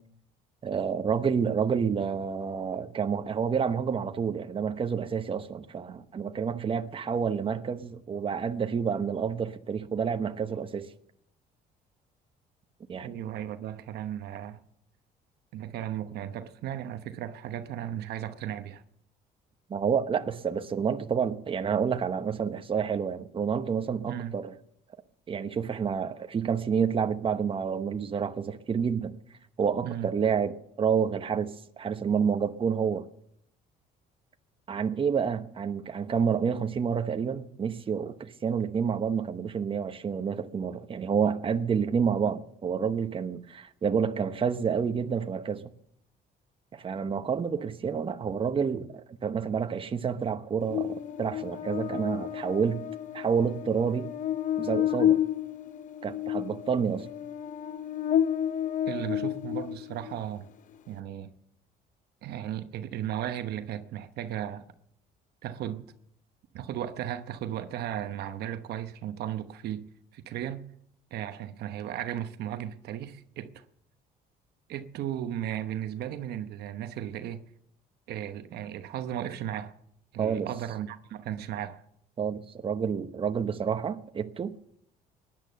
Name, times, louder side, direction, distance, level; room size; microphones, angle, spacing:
voice 1, 0.6-10.9 12.9-13.2 19.7-24.5 25.3-29.2 29.6-33.1 34.7-45.7 46.7-52.8 53.1-54.1 54.6-55.2 56.0-57.1 80.2-80.5 82.2-84.6, right 6 dB, 30° right, 1.0 m, -29 dB
voice 2, 13.0-14.6 15.5-18.8 24.1-24.3 29.8-30.1 58.9-60.5 60.9-61.3 62.2-64.6 65.4-65.9 66.5-69.9 70.1-70.6 71.1-73.6 74.7-77.4 78.1-79.7 80.1-81.8, right 11 dB, 70° right, 1.0 m, -35 dB
Buzz, 50.7-60.2, left 10 dB, 50° left, 0.6 m, -30 dB
17.5 x 10.5 x 6.8 m
cardioid pair, 110°, 17 cm